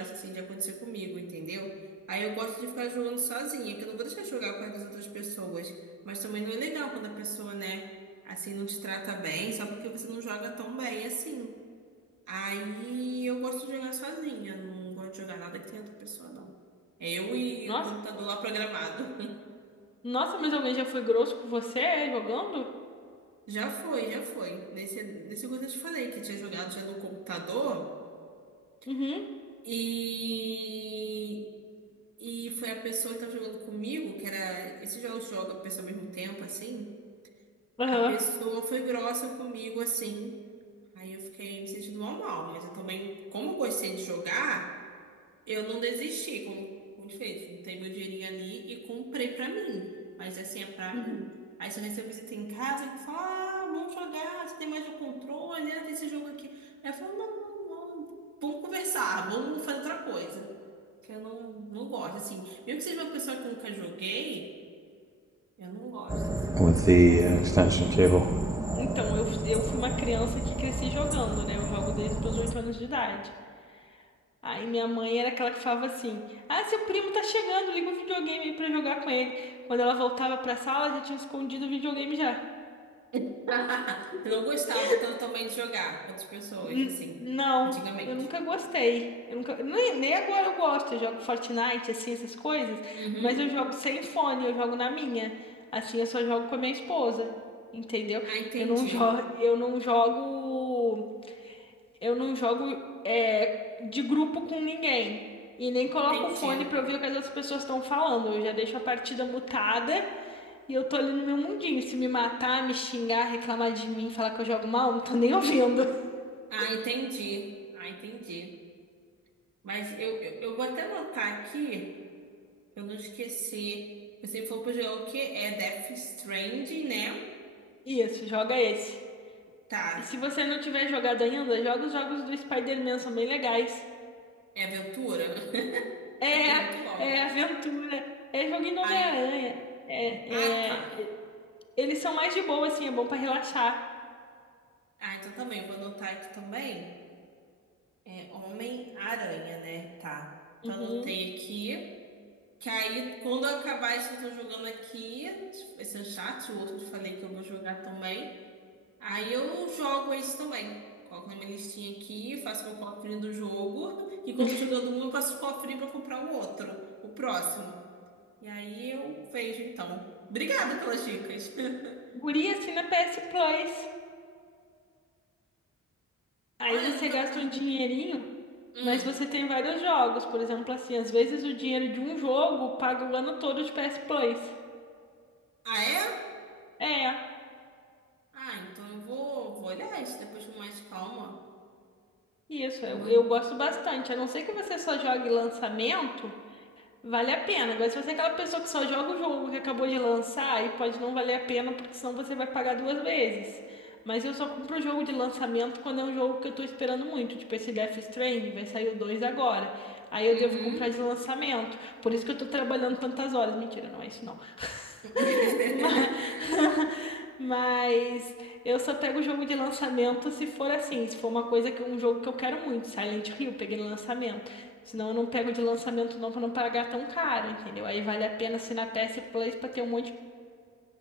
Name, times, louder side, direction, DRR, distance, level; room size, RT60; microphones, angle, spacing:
voice 1, 0.0-1.7 2.1-5.7 6.0-7.8 8.2-11.5 12.3-16.5 17.0-19.3 23.5-27.9 29.6-31.6 32.2-36.9 37.8-40.4 40.9-44.7 45.5-46.7 47.0-49.9 50.2-51.3 51.6-58.1 58.4-60.5 61.1-64.5 65.6-67.4 83.1-87.2 87.7-88.3 92.9-93.4 98.2-99.1 106.1-106.6 116.5-117.5 117.7-118.5 119.6-121.9 122.8-123.8 124.2-127.3 129.7-130.1 134.5-135.9 136.3-137.2 138.8-139.1 140.3-140.9 145.0-146.9 148.1-150.3 150.7-151.9 152.6-158.3 159.0-160.8 161.1-167.8 168.4-172.0 176.7-177.5 178.7-179.1 185.6-186.2 188.3-191.4 192.8-193.2 210.3-210.9 215.0-216.5, right 4 dB, 65° right, 4 dB, 1.3 m, -35 dB
voice 2, 20.0-22.7 28.9-29.2 37.8-38.1 50.9-51.2 68.7-73.2 74.4-82.4 84.3-84.4 84.7-85.0 86.6-86.9 87.2-87.8 88.1-97.3 97.7-101.7 102.0-102.8 103.0-103.5 103.8-105.2 105.6-106.2 106.4-116.0 127.9-129.0 130.1-133.8 136.2-136.7 137.0-138.0 138.3-139.6 139.9-141.1 141.8-143.8 150.6-151.1 164.4-164.6 172.2-173.9 176.6-178.2 178.8-184.5 186.8-187.2 192.5-196.3 196.8-230.1, left 2 dB, 15° left, 4 dB, 1.0 m, -29 dB
sound 1, 66.1-72.5, right 1 dB, 10° right, 0.7 m, -25 dB
17.5 x 16.0 x 2.3 m, 2.2 s
cardioid pair, 75°, 31 cm